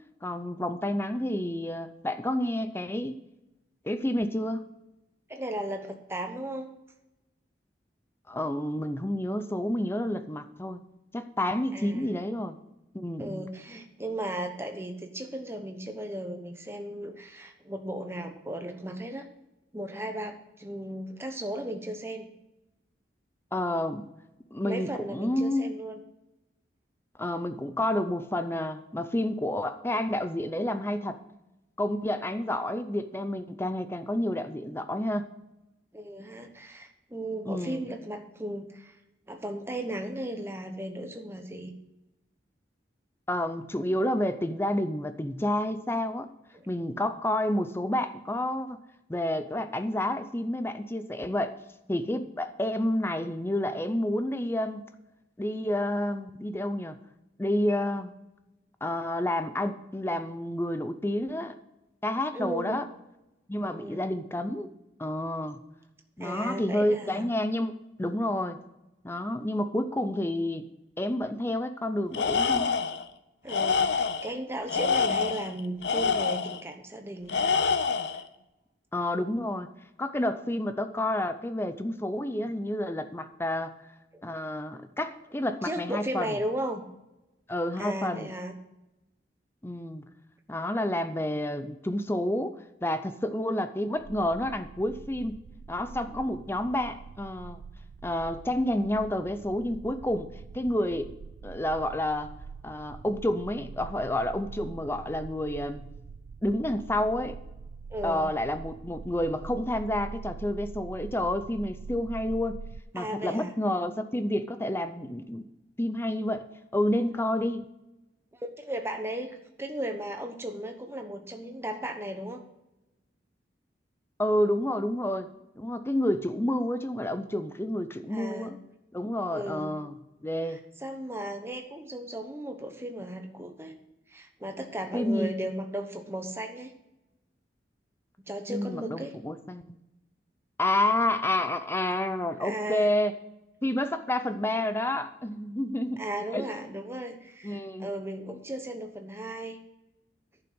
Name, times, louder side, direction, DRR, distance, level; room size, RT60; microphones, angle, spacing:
voice 1, 0.2-3.2 3.8-4.6 8.3-10.8 11.1-12.5 12.9-13.5 23.5-24.1 24.5-25.6 27.2-31.2 31.8-35.3 37.5-37.9 43.3-46.3 46.7-48.8 49.1-51.5 51.9-54.8 55.4-57.0 57.4-58.1 58.8-61.6 62.0-62.9 63.5-64.7 65.0-65.6 66.2-67.7 68.0-68.6 69.0-70.6 71.0-72.8 78.9-79.7 80.0-83.7 84.2-86.3 87.5-88.3 89.6-90.0 90.5-92.5 92.8-95.4 95.7-97.6 98.0-100.3 100.5-101.1 101.4-102.3 102.6-105.9 106.4-107.4 108.0-112.6 112.9-115.4 115.8-116.5 116.7-117.7 124.2-125.3 125.6-128.6 128.9-129.9 130.2-130.6 134.9-135.3 138.5-139.8 140.6-143.2 143.6-146.0 146.3-146.5 147.4-147.9, left 1 dB, 15° left, 9 dB, 0.5 m, -29 dB
voice 2, 5.3-6.7 11.7-12.1 13.2-19.3 19.7-22.3 24.6-26.0 35.9-39.0 39.3-41.7 46.5-46.7 62.3-62.8 63.6-64.1 66.2-67.2 73.4-77.6 84.1-84.2 84.7-84.8 85.6-86.8 87.8-88.6 107.0-107.1 107.9-108.2 112.9-113.5 118.3-122.4 128.1-128.5 129.3-129.7 130.5-133.7 134.1-136.7 138.3-139.1 142.4-142.9 146.0-149.6, right 1 dB, 15° right, 5 dB, 1.0 m, -36 dB
Tools, 72.1-73.0 73.5-74.3 74.7-76.6 77.3-78.2, left 5 dB, 75° left, 0.7 m, -26 dB
sound 1, 94.0-112.8, right 5 dB, 70° right, 0.4 m, -44 dB
10.5 x 6.0 x 6.3 m, 0.94 s
head